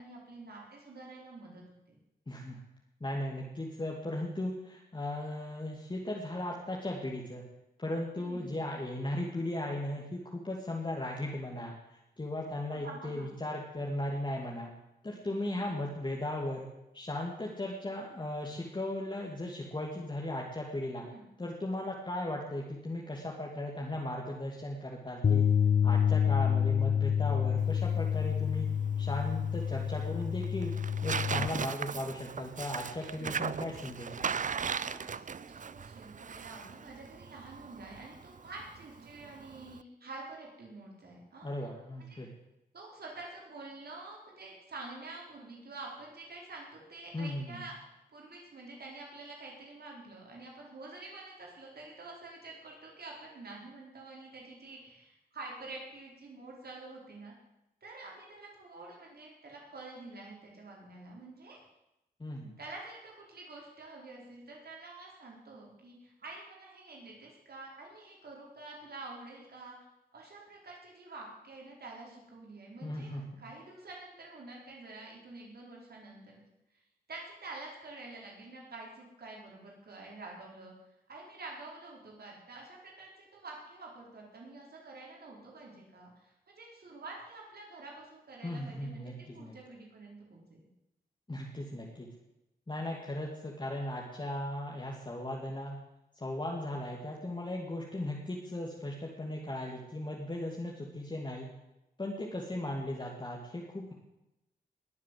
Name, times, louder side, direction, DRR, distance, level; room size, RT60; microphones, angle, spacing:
voice 1, 0.0-2.0 8.1-8.6 12.7-13.3 15.5-15.6 21.1-21.2 33.0-33.4 34.5-41.5 42.1-42.2 42.7-47.7 48.1-57.3 57.8-61.6 62.6-69.8 70.1-76.4 77.1-80.7 81.1-90.6, right 2 dB, 70° right, -2 dB, 4.6 m, -48 dB
voice 2, 2.3-2.6 3.0-7.4 7.8-14.7 15.0-16.7 16.9-21.0 21.4-25.5 25.8-28.7 29.0-30.7 31.0-34.4 41.4-42.3 47.1-47.6 62.2-62.6 72.8-73.4 88.4-89.6 91.3-92.1 92.7-95.8 96.1-101.5 102.0-103.9, left 1 dB, 25° left, -2 dB, 2.8 m, -37 dB
Bass guitar, 25.2-31.5, left 8 dB, 50° left, 0.7 m, -28 dB
Tearing, 27.6-39.8, right 6 dB, 50° right, 0.6 m, -39 dB
21.0 x 7.4 x 7.9 m, 0.91 s
cardioid pair, 70°, 17 cm